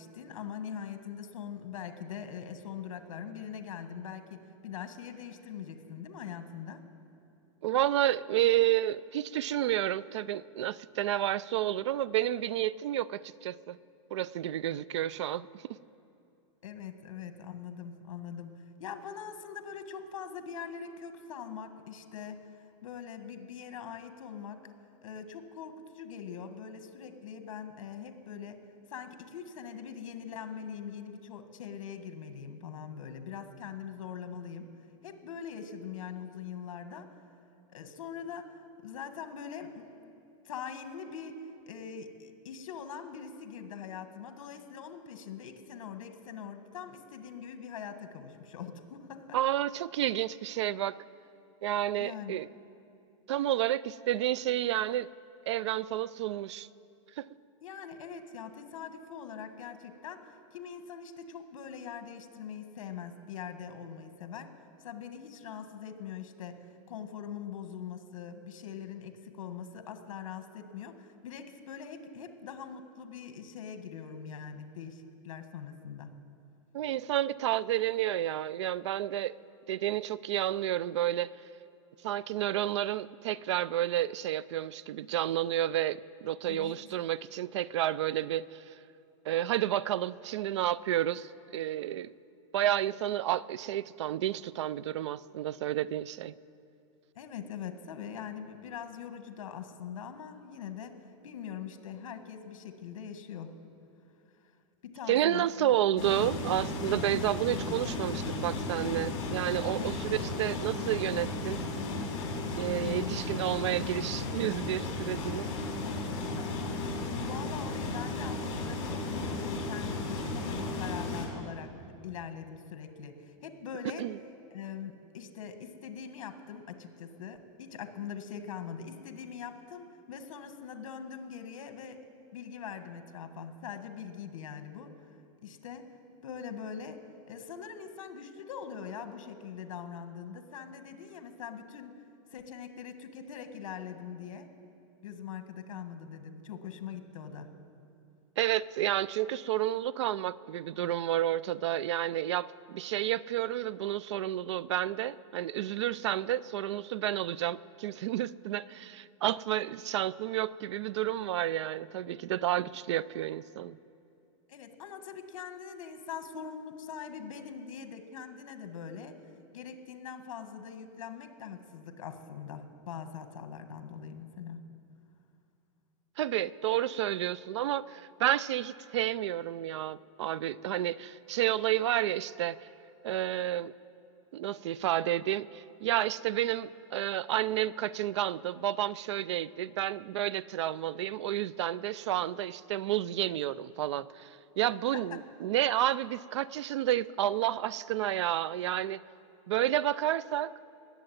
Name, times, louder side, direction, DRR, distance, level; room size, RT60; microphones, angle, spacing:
voice 1, 0.0-6.8 16.6-18.5 18.8-24.7 25.0-28.6 28.9-34.7 35.0-37.1 37.7-40.2 40.4-49.4 52.0-52.4 57.6-64.5 64.8-76.1 86.5-86.8 97.1-101.0 101.2-103.5 104.8-106.3 107.1-107.3 109.7-109.9 112.7-113.4 116.4-121.7 122.0-124.1 124.5-132.0 132.3-134.9 135.4-135.9 136.2-142.0 142.3-144.5 145.0-147.5 164.5-169.1 169.5-174.6 194.9-195.2, left 7 dB, 70° left, 8 dB, 1.6 m, -42 dB
voice 2, 7.6-13.8 14.1-15.6 49.3-51.0 51.6-52.5 53.3-55.1 55.5-56.7 57.2-57.3 76.7-79.4 79.7-81.4 82.0-88.7 89.3-92.1 92.5-96.3 105.1-111.6 112.6-115.5 124.0-124.2 148.4-163.8 176.2-182.7 183.0-183.7 184.3-199.0 199.5-200.5, right 13 dB, 60° right, 21 dB, 0.4 m, -30 dB
sound 1, 106.0-121.3, left 2 dB, 55° left, 4.4 m, -34 dB
19.5 x 7.9 x 9.2 m, 2.6 s
supercardioid pair, 175°, 17 cm